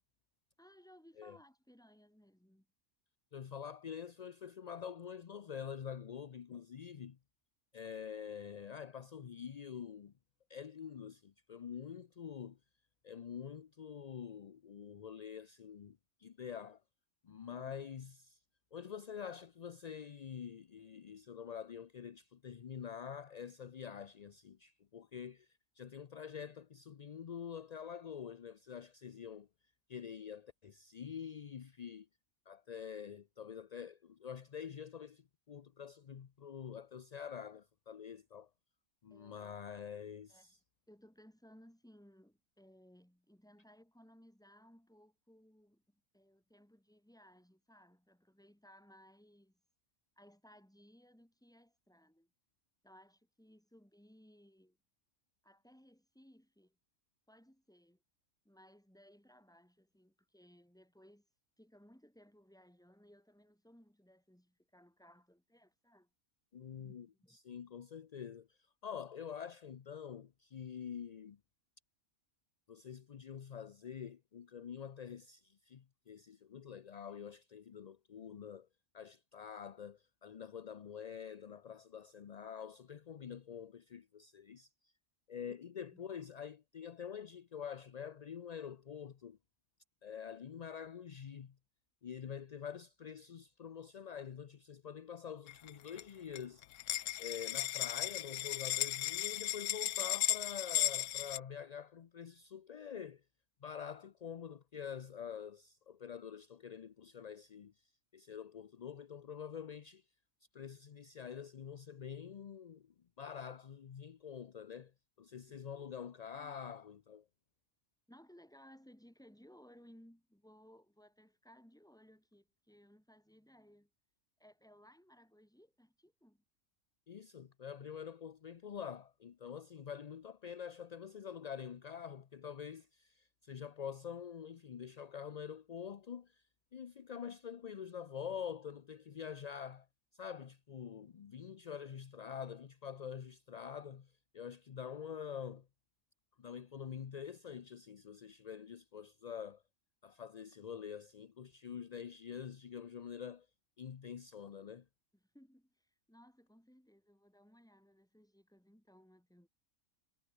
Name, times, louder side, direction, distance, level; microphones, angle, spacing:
voice 1, 0.6-2.7 17.5-17.7 39.1-39.6 40.3-40.5 40.9-49.6 50.2-52.3 52.8-54.8 55.4-56.8 57.3-58.0 58.4-61.3 61.6-66.1 66.7-67.4 85.5-85.6 85.9-86.0 115.8-115.9 116.3-116.5 118.1-123.9 124.4-126.4 155.3-159.5, equal, 5° left, 2.6 m, -62 dB
voice 2, 3.3-7.2 7.7-10.1 10.5-12.6 13.0-16.8 17.2-18.4 18.7-29.5 29.9-32.1 32.5-38.5 39.0-40.6 66.5-71.4 72.7-78.7 78.9-84.9 85.3-89.4 90.0-91.6 92.0-96.8 97.2-103.2 103.6-110.0 110.5-114.9 115.2-117.2 127.1-136.5 136.7-139.9 140.1-145.7 146.4-149.6 150.0-153.5 153.8-154.9, left 8 dB, 45° left, 0.5 m, -46 dB
sound 1, 95.5-96.0 96.3-96.4 96.6-101.4, left 13 dB, 75° left, 1.0 m, -35 dB
omnidirectional pair, 1.3 m